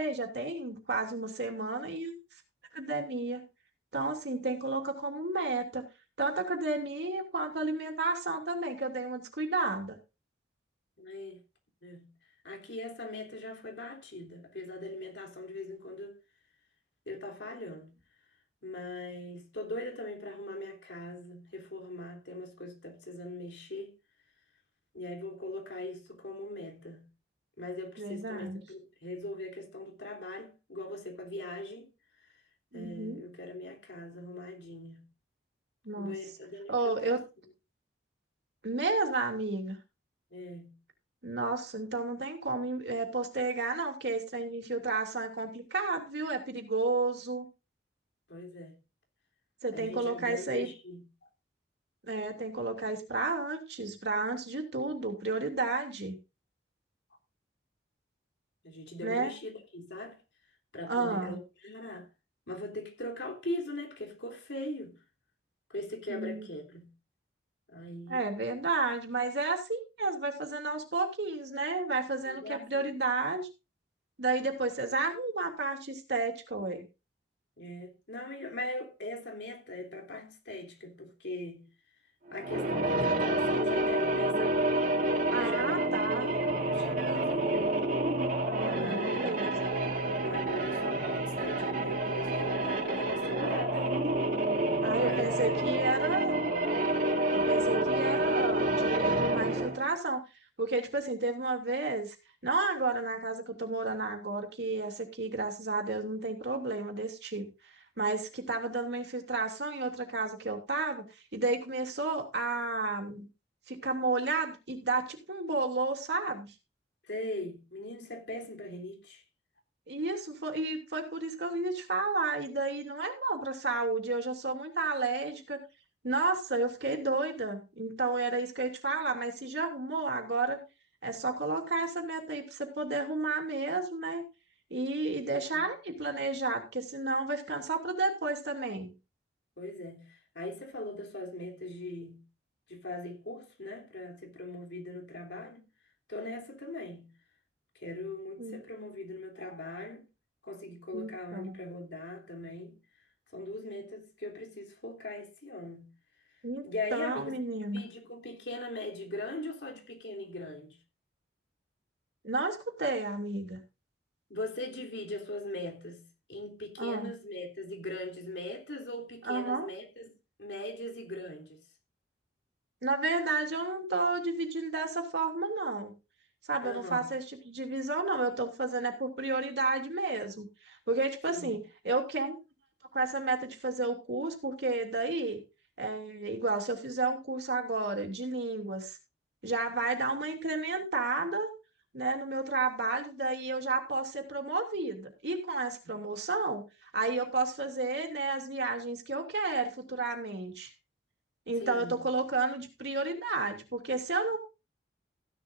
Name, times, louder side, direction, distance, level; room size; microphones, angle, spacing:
voice 1, 0.0-2.2 2.7-3.4 3.9-5.8 6.2-10.0 28.0-28.6 32.7-33.2 35.8-36.1 36.7-37.2 38.6-39.8 41.2-47.5 49.6-50.7 52.0-56.2 59.0-59.3 60.9-61.4 66.1-66.5 68.1-73.5 74.2-76.8 85.3-86.3 88.4-89.6 94.8-96.3 97.3-100.2 100.6-102.1 102.4-107.5 108.0-111.0 111.3-113.3 113.7-116.5 119.9-125.6 126.0-130.6 131.0-134.2 134.7-138.9 148.4-148.6 150.9-151.6 156.4-157.9 162.2-163.6 166.8-167.1 169.2-169.7 172.8-175.9 176.5-182.4 182.9-185.4 185.8-189.0 189.4-191.5 191.9-196.6 196.9-200.7 201.5-204.4, right 3 dB, 70° right, 3.0 m, -32 dB
voice 2, 11.0-11.4 11.8-12.1 12.4-16.2 17.1-17.9 18.6-23.9 24.9-27.1 27.6-31.9 32.2-32.3 32.7-35.0 35.9-37.2 40.3-40.8 48.3-48.8 49.7-51.1 58.6-60.2 60.7-62.1 62.5-65.0 65.7-66.9 67.7-68.3 72.2-72.9 77.6-81.7 82.3-84.6 85.4-85.8 86.2-87.8 88.7-89.5 90.2-94.1 95.0-95.7 117.1-119.2 135.3-135.7 139.6-142.2 142.7-145.6 146.1-147.1 147.8-150.1 150.4-152.8 153.3-155.9 156.6-157.4 157.7-160.8 164.3-171.6 176.6-177.1 181.3-181.5 195.8-196.0 201.6-202.0, left 1 dB, 85° left, 3.5 m, -40 dB
sound 1, 82.3-99.9, right 1 dB, 50° right, 2.6 m, -29 dB
15.5 x 11.0 x 2.7 m
head